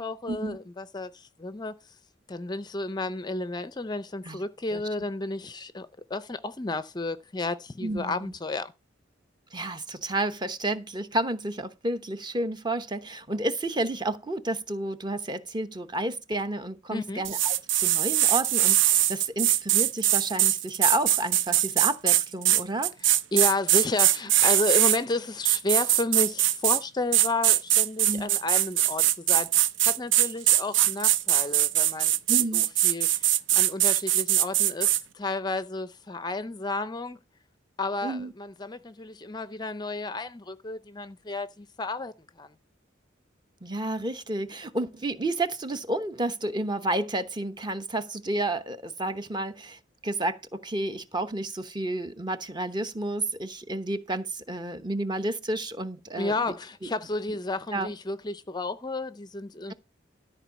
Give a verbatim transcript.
tauche, Mhm. im Wasser schwimme, dann bin ich so in meinem Element und wenn ich dann Ach, sehr zurückkehre, schön. dann bin ich, äh, öffen offener für kreative Mhm. Abenteuer. Ja, ist total verständlich, kann man sich auch bildlich schön vorstellen und ist sicherlich auch gut, dass du du hast ja erzählt, du reist gerne und kommst Mhm. gerne auch zu neuen Orten und das inspiriert dich wahrscheinlich sicher auch einfach, diese Abwechslung, oder? Ja, sicher. Also, im Moment ist es schwer für mich vorstellbar, ständig an Mhm. einem Ort zu sein. Hat natürlich auch Nachteile, wenn man so Mhm. viel an unterschiedlichen Orten ist, teilweise Vereinsamung, aber Mhm. man sammelt natürlich immer wieder neue Eindrücke, die man kreativ verarbeiten kann. Ja, richtig. Und wie wie setzt du das um, dass du immer weiterziehen kannst? Hast du dir, äh, sage ich mal, gesagt: „Okay, ich brauche nicht so viel Materialismus, ich, äh, lebe ganz, äh, minimalistisch“ und, äh, Ja, wie ich wie habe so die Sachen, die ja. ich wirklich brauche, die sind, äh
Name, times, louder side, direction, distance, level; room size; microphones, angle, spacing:
voice 1, 0.0-1.8 2.3-8.7 16.9-17.2 23.3-32.1 32.5-37.2 37.8-42.5 56.2-59.7, left 2 dB, 20° left, 0.5 m, -32 dB
voice 2, 7.8-8.3 9.5-22.9 28.0-28.3 32.3-32.7 38.0-38.3 43.6-56.3 57.7-57.9, right 1 dB, 25° right, 0.9 m, -31 dB
sound 1, 17.2-25.0 25.4-26.8 27.1-35.0, right 13 dB, 75° right, 0.6 m, -22 dB
13.0 x 4.7 x 7.1 m
head